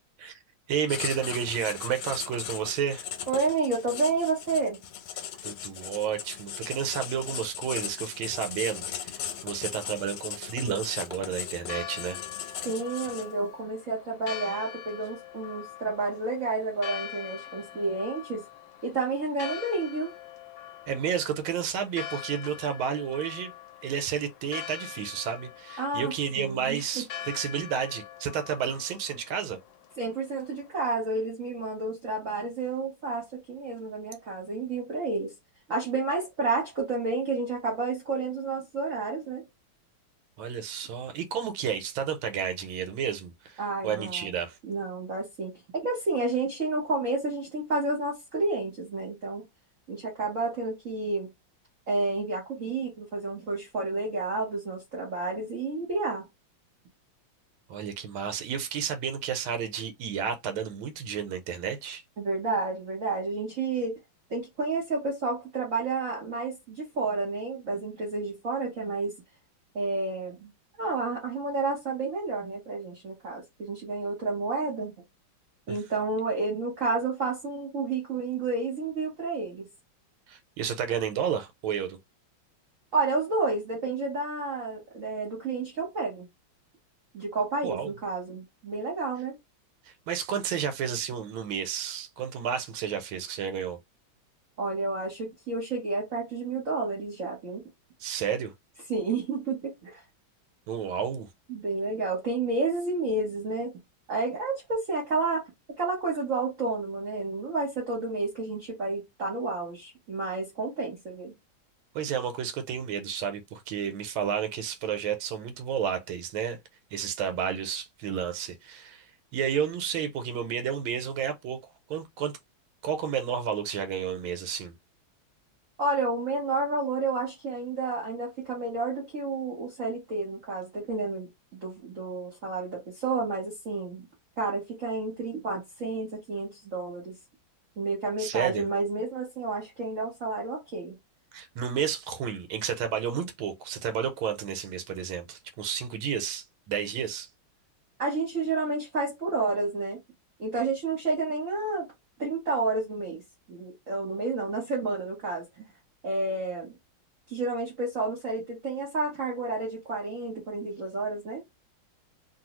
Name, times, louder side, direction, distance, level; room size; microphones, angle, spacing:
voice 1, 0.7-3.1 5.4-12.2 20.9-23.5 23.8-29.6 40.4-44.6 57.7-62.0 75.7-75.8 80.3-82.0 87.6-87.9 89.8-93.8 98.0-98.5 100.7-101.3 111.9-116.6 116.9-119.0 119.3-121.6 121.9-122.3 122.8-124.7 138.2-138.7 141.3-147.3, right 8 dB, 90° right, 1.5 m, -31 dB
Writing, 0.9-13.5, left 9 dB, 90° left, 1.5 m, -38 dB
voice 2, 3.3-4.8 12.6-18.4 18.8-20.1 25.8-27.0 30.0-35.3 35.7-39.5 43.6-44.3 44.6-49.4 49.9-51.3 51.9-56.3 62.2-64.0 64.3-69.1 69.7-70.5 70.8-74.9 75.7-79.7 82.9-86.3 87.1-89.3 94.6-97.6 98.9-100.0 101.5-103.7 104.1-105.5 105.8-111.3 125.8-134.1 134.4-137.1 137.8-141.0 148.0-150.0 150.4-151.9 152.2-153.2 153.5-155.6 156.0-156.8 157.3-161.4, right 3 dB, 50° right, 1.1 m, -30 dB
Church bell, 11.3-30.7, left 10 dB, 70° left, 1.3 m, -43 dB
2.9 x 2.7 x 3.0 m
omnidirectional pair, 2.2 m